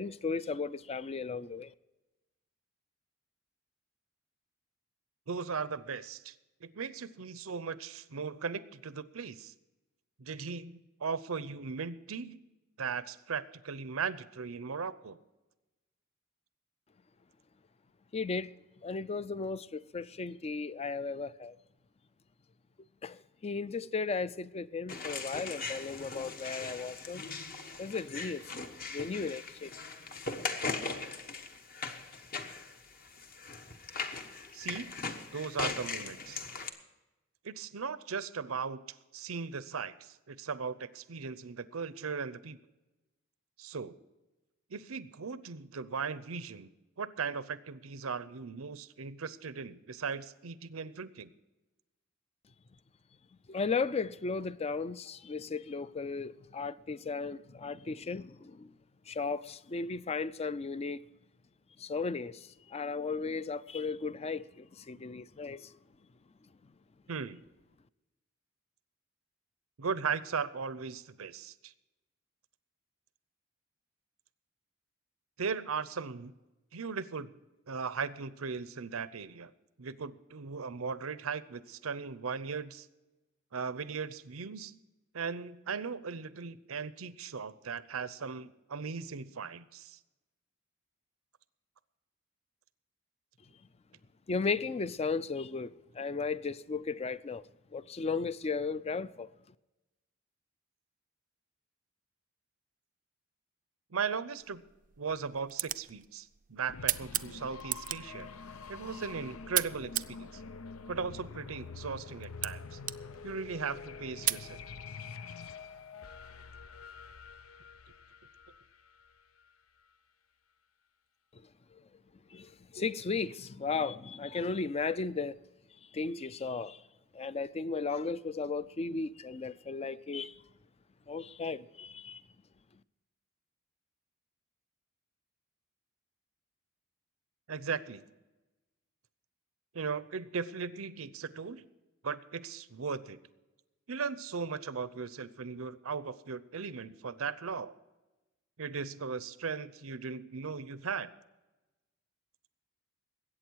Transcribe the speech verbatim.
Stories about his family along the way. Those are the best. It makes you feel so much more connected to the place. Did he offer you mint tea? That's practically mandatory in Morocco. He did, and it was the most refreshing tea I have ever had. He insisted I sit with him for a while and tell him about where I was from. It was a genius, genuine exchange. See, those are the moments. It's not just about seeing the sights, it's about experiencing the culture and the people. So, if we go to the wine region, what kind of activities are you most interested in besides eating and drinking? I love to explore the towns, visit local artisan artisan shops, maybe find some unique souvenirs. And I'm always up for a good hike if the scenery is nice. Hmm, good hikes are always the best. There are some beautiful uh, hiking trails in that area. We could do a moderate hike with stunning vineyards, uh, vineyards views, and I know a little antique shop that has some amazing finds. You're making this sound so good. I might just book it right now. What's the longest you have ever traveled for? My longest trip was about six weeks, backpacking through Southeast Asia. It was an incredible experience, but also pretty exhausting at times. You really have to pace yourself. Six weeks. Wow. I can only imagine the things you saw. And I think my longest was about three weeks, and that felt like a long time. Exactly. You know, it definitely takes a toll, but it's worth it. You learn so much about yourself when you're out of your element for that long. You discover strength you didn't know you had.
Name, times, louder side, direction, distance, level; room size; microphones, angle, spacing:
voice 1, 0.0-1.7 18.1-18.5 18.8-21.6 23.0-27.2 27.8-28.5 28.9-29.7 53.5-58.7 59.1-61.0 61.8-65.7 94.3-97.4 97.7-99.3 121.7-121.8 122.3-125.4 125.9-126.8 127.1-130.3 131.1-132.2, left 4 dB, 30° left, 0.4 m, -35 dB
voice 2, 5.3-6.3 6.6-9.5 10.2-12.4 12.8-15.2 34.5-35.0 35.3-36.4 37.4-38.8 39.1-42.6 43.6-43.9 44.7-46.7 47.0-51.3 67.1-67.4 69.8-71.7 75.4-76.3 76.7-77.3 77.7-79.5 79.8-82.9 83.5-84.8 85.1-90.0 103.9-104.6 105.0-108.3 108.7-110.4 110.9-112.8 113.2-114.6 137.5-138.0 139.7-141.6 142.0-143.2 143.9-147.7 148.6-151.1, right 5 dB, 85° right, 0.7 m, -38 dB
sound 1, 24.9-36.7, left 4 dB, 45° left, 1.2 m, -39 dB
sound 2, 104.4-114.5, right 14 dB, 40° right, 0.4 m, -39 dB
Unstable Synth, 106.7-119.4, left 5 dB, 90° left, 0.6 m, -46 dB
21.0 x 8.7 x 4.7 m
head